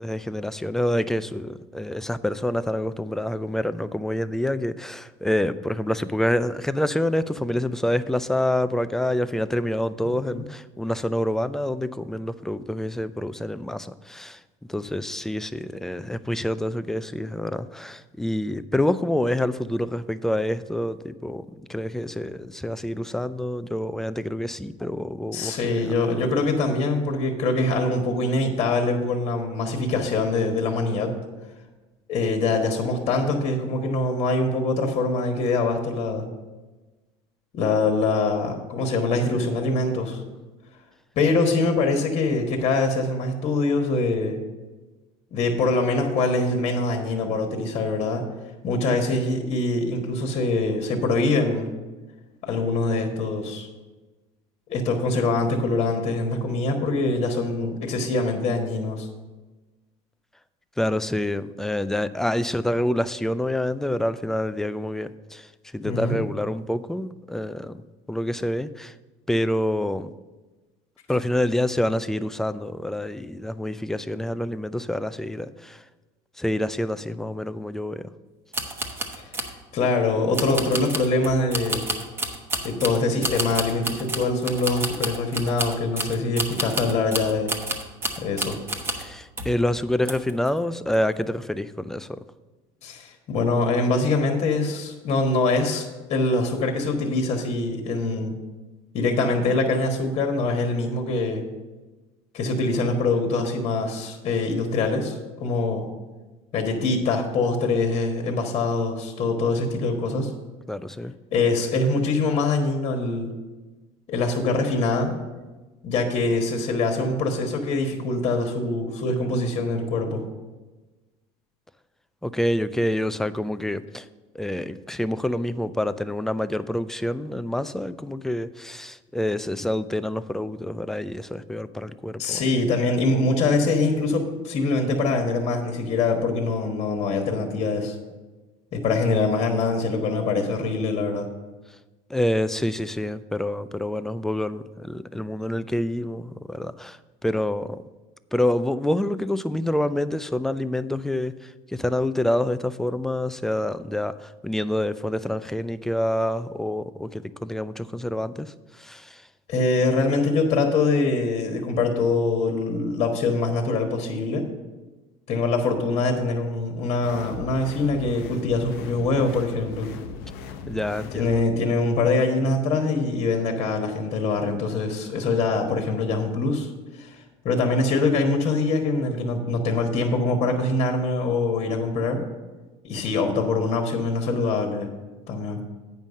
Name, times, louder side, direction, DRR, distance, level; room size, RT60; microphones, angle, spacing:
voice 1, 0.0-14.4 14.7-26.0 60.8-67.8 68.1-68.9 69.3-70.1 71.1-75.8 76.4-78.1 89.0-92.2 110.7-111.1 122.2-124.1 124.3-132.4 142.1-147.8 148.3-159.2 170.7-171.4, left 1 dB, 5° left, 12 dB, 0.3 m, -27 dB
voice 2, 10.0-10.4 25.3-31.1 32.1-36.3 37.5-40.2 41.2-44.4 45.3-48.2 48.6-51.7 52.4-53.7 54.7-59.1 65.8-66.2 79.3-79.4 79.7-81.8 82.6-87.5 88.2-88.6 92.8-98.3 98.9-101.4 102.3-105.9 106.5-110.3 111.3-113.3 114.1-115.2 115.8-120.2 132.2-138.0 138.7-141.3 159.5-164.4 165.3-169.9 171.1-176.7 176.9-182.2 182.8-184.9 185.3-185.6, left 3 dB, 45° left, 3 dB, 1.4 m, -24 dB
sound 1, 78.5-79.6 80.3-89.1 89.4-89.6 90.0-90.5 90.8-91.0, right 1 dB, 15° right, 1.0 m, -30 dB
sound 2, 167.0-171.4, left 5 dB, 80° left, 0.8 m, -38 dB
9.0 x 5.4 x 6.4 m, 1.2 s
cardioid pair, 130°, 14 cm